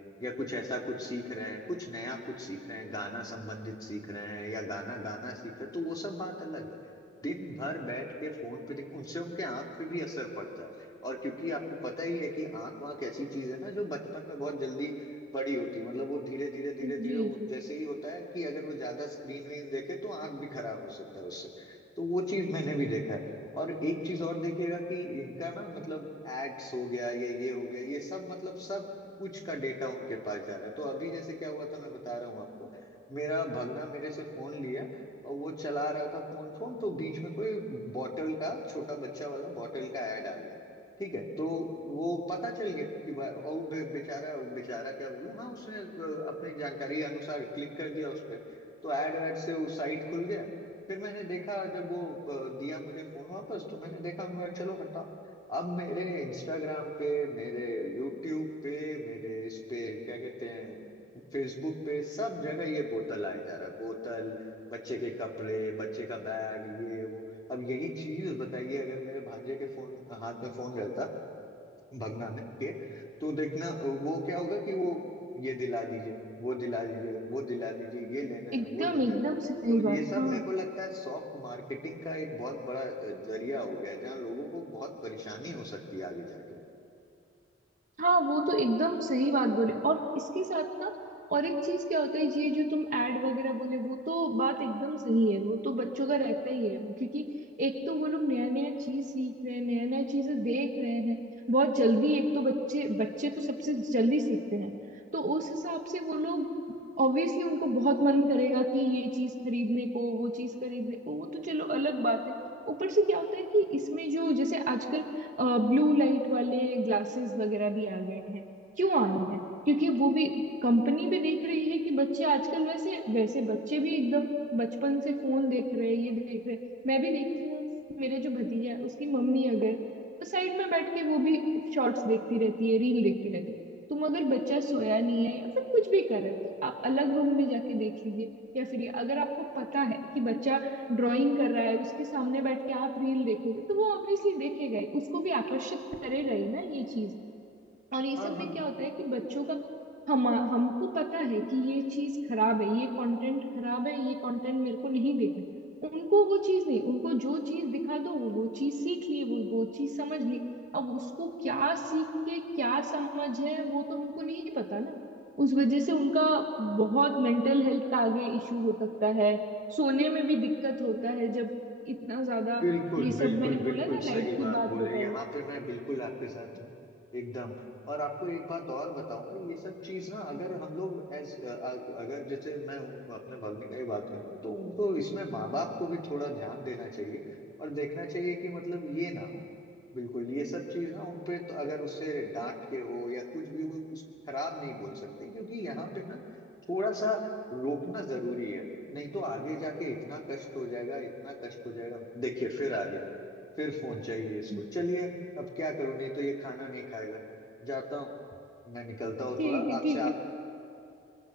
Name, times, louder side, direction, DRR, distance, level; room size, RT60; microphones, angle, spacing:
voice 1, 0.2-6.7 7.2-10.7 11.0-15.1 15.3-23.2 23.5-28.9 29.2-32.7 33.1-40.5 41.0-48.4 48.8-50.5 50.9-55.1 55.5-60.8 61.3-64.4 64.7-67.2 67.5-71.1 71.9-75.0 75.3-79.2 79.7-86.6 148.2-148.6 172.6-176.7 177.1-177.6 177.9-187.2 187.6-189.4 189.9-196.2 196.7-203.0 203.6-207.2 207.6-208.1 208.7-210.1, equal, 20° left, 0 dB, 2.7 m, -36 dB
voice 2, 16.8-17.5 78.5-80.4 88.0-90.9 91.3-97.3 97.6-104.7 105.1-106.5 107.0-112.3 112.7-118.4 118.8-119.4 119.7-127.6 128.0-129.8 130.2-131.4 131.7-133.6 133.9-147.1 147.9-149.6 150.1-155.3 155.8-160.4 160.7-165.0 165.4-169.4 169.7-171.5 171.9-172.6 173.0-175.1 204.5-204.6 209.4-210.1, right 1 dB, 45° right, 4 dB, 1.4 m, -29 dB
27.5 x 23.0 x 7.9 m, 2.6 s
head